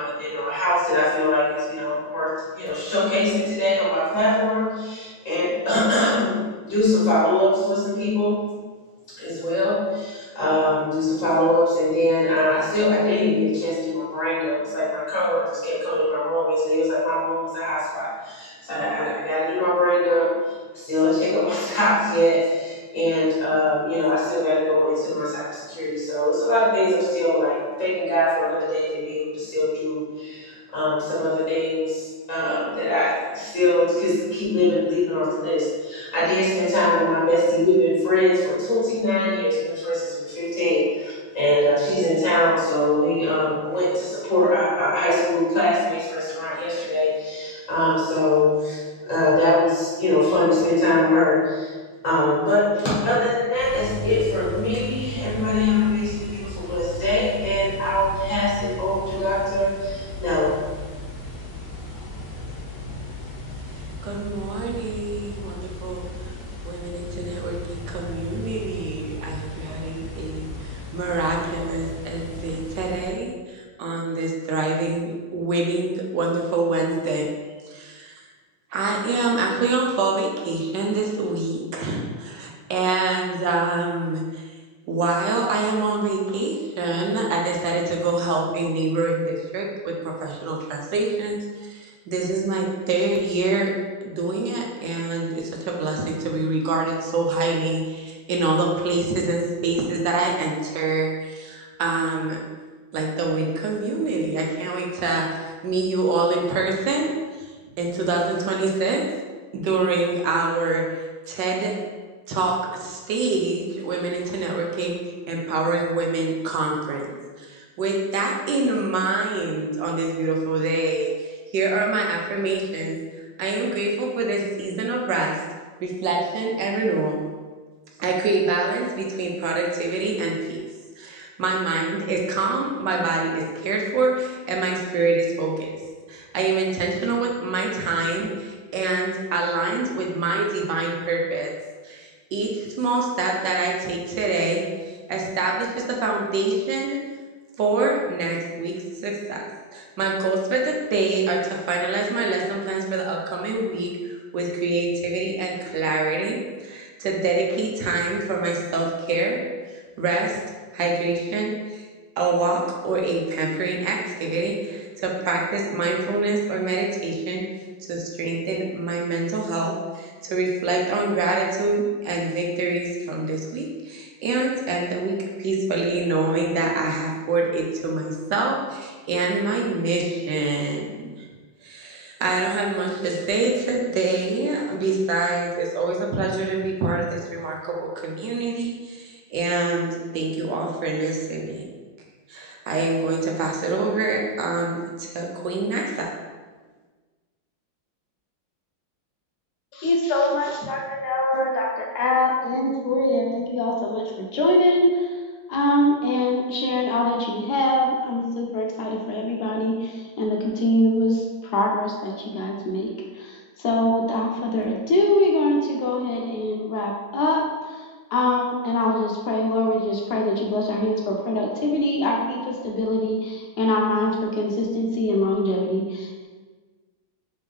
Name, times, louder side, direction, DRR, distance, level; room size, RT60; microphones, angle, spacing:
voice 1, 0.0-8.4 9.2-20.3 20.7-51.7 52.0-60.6, left 1 dB, 45° left, -8 dB, 1.4 m, -22 dB
sound 1, 53.6-73.1, equal, 65° left, 1.2 m, -35 dB
voice 2, 64.0-66.3 66.6-77.3 77.6-78.2 78.7-84.5 84.9-102.4 102.9-107.5 107.8-109.1 109.5-111.8 112.3-123.0 123.4-125.4 125.8-127.2 128.0-130.6 131.0-135.8 136.1-141.5 141.8-147.0 147.6-161.9 162.2-167.5 167.9-180.9 181.2-181.3 181.6-191.7 192.3-196.1, right 3 dB, 75° right, 0 dB, 1.1 m, -25 dB
voice 3, 199.7-205.1 205.5-212.9 213.2-217.4 217.7-217.8 218.1-226.3, left 1 dB, 80° left, 0 dB, 0.9 m, -23 dB
3.5 x 3.2 x 3.4 m, 1.4 s
omnidirectional pair, 2.3 m